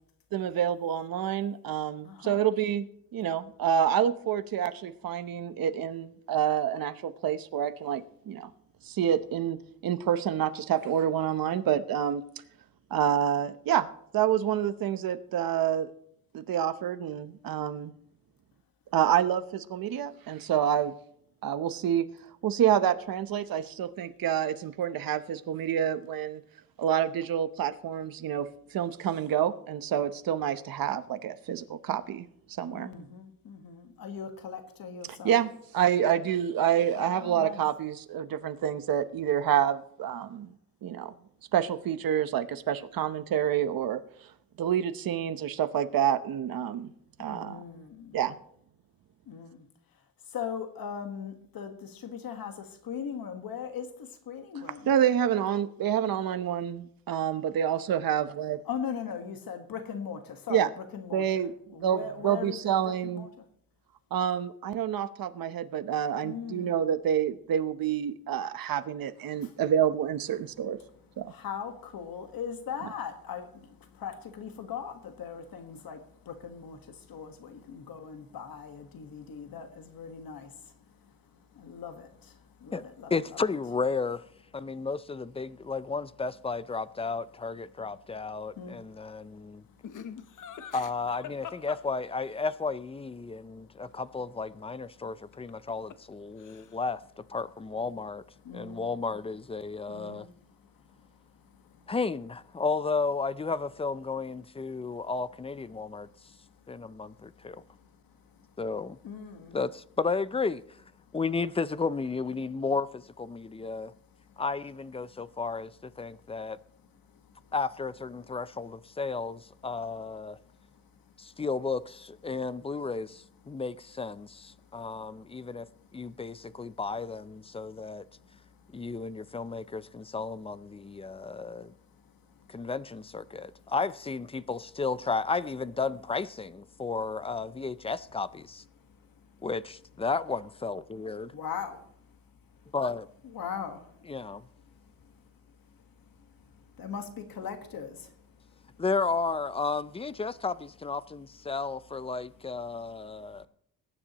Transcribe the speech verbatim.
them available online. Um, so it'll be, you know, uh, I look forward to actually finding it in uh, an actual place where I can, like, you know, see it in, in person, not just have to order one online. But um, uh, yeah, that was one of the things that, uh, that they offered. And um, uh, I love physical media. And so I, uh, we'll see, we'll see how that translates. I still think uh, it's important to have physical media when a lot of digital platforms, you know, films come and go, and so it's still nice to have like a physical copy somewhere. Mm-hmm, mm-hmm. Are you a collector yourself? Yeah, I, I do. I, I have a lot of copies of different things that either have, um, you know, special features like a special commentary or deleted scenes or stuff like that, and um, uh, mm. yeah. Mm. So um, the distributor has a screening room. Where is the screening room? No, they have an on. They have an online one, um, but they also have like. Oh no no no! You said brick and mortar. Sorry, yeah, brick and mortar. They they'll where, they'll where be selling. Um, I don't know off the top of my head, but uh, I mm. do know that they they will be uh, having it in available in certain stores. So. How cool is that? I practically forgot that there are things like brick and mortar stores where you can go and buy a D V D. That is really nice. I love it. Love it, love it's it, pretty it. rare. I mean, most of the big, like once Best Buy dropped out, Target dropped out, mm. and then, uh, I mean, I think F Y, I, F Y E and a couple of like minor stores are pretty much all that's left apart from Walmart. Mm. And Walmart is a, uh, pain, although I do have a film going into all Canadian Walmarts in a month or two. So mm. that's, but I agree. We need physical media. We need more physical media. I even go so far as to think that after a certain threshold of sales, uh, steelbooks and Blu-rays make sense, um, even if you basically buy them so that you and your filmmakers can sell them on the uh, convention circuit. I've seen people still try. I've even done pricing for uh, V H S copies, which that one felt weird. Wow. But wow. You know, there must be collectors. There are. Um, V H S copies can often sell for like. Uh,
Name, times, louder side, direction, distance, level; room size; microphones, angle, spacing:
voice 1, 0.3-8.5 8.8-9.6 9.8-12.2 12.9-13.9 14.1-15.9 16.3-17.9 18.9-20.9 21.4-22.1 22.4-26.4 26.8-32.3 32.6-32.9 35.2-35.5 35.7-40.5 40.8-41.1 41.5-44.0 44.6-46.9 47.2-47.6 48.1-48.4 54.9-58.6 60.5-60.7 61.1-61.5 61.8-63.3 64.1-70.8 71.2-71.3, right 9 dB, 80° right, 0.9 m, -28 dB
voice 2, 2.0-2.5 32.7-35.4 36.9-37.6 47.2-48.2 49.3-49.7 50.3-54.9 58.6-61.2 61.7-63.4 66.2-66.8 69.4-69.5 71.2-83.1 88.5-90.7 93.2-93.4 93.8-94.0 95.0-95.1 95.6-95.7 96.3-96.8 98.4-98.9 99.9-101.9 104.7-105.0 105.8-108.6 109.0-109.6 111.0-111.2 114.3-114.4 115.1-115.2 116.1-116.5 117.0-117.5 120.4-121.4 124.5-126.2 128.2-128.8 130.8-132.7 138.8-139.5 141.3-142.2 142.6-142.7 143.2-144.0 144.7-148.8 153.1-153.5, left 7 dB, 80° left, 1.6 m, -41 dB
voice 3, 82.7-84.2 84.5-89.6 90.7-98.2 98.5-100.3 101.9-106.1 106.7-107.6 108.6-109.0 109.5-110.6 111.1-113.9 114.4-116.6 117.5-120.4 121.2-128.1 128.7-131.7 132.5-138.6 139.4-141.3 142.7-143.1 144.1-144.4 148.8-153.5, left 4 dB, 15° left, 0.4 m, -33 dB
Laughter, 89.8-92.5 95.3-96.1 96.4-96.9, left 8 dB, 60° left, 0.9 m, -44 dB
21.5 x 9.9 x 3.0 m
wide cardioid pair, 140°, 34 cm